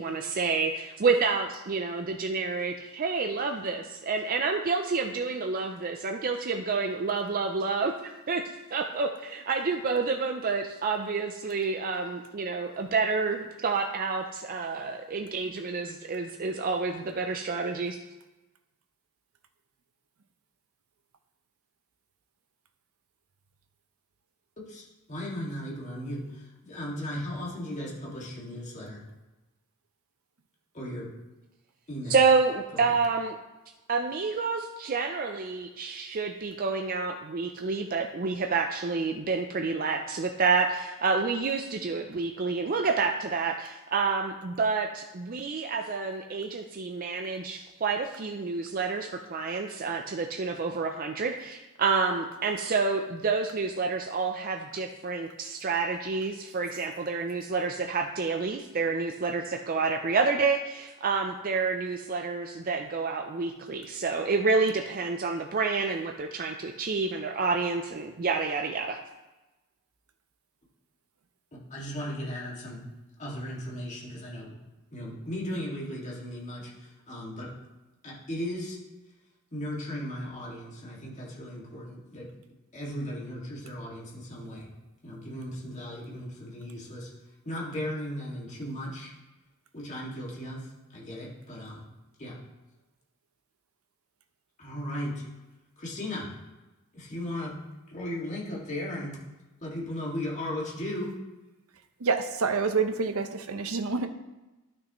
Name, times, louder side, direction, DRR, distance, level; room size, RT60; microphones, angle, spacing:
voice 1, 0.0-18.0 32.1-33.4 33.9-69.0, right 4 dB, 40° right, 4 dB, 0.5 m, -29 dB
voice 2, 24.6-29.0 30.7-31.1 31.9-32.2 32.7-33.0 71.5-72.8 73.2-74.5 74.9-77.5 78.0-78.8 79.5-82.3 82.7-84.7 85.0-87.1 87.5-89.1 89.7-91.9 92.2-92.4 94.6-95.2 95.8-96.3 96.9-97.6 97.9-99.2 99.6-101.2, left 1 dB, 35° left, -4 dB, 2.1 m, -36 dB
voice 3, 102.0-104.1, right 4 dB, 70° right, 8 dB, 0.7 m, -27 dB
12.0 x 6.1 x 3.1 m, 1.1 s
head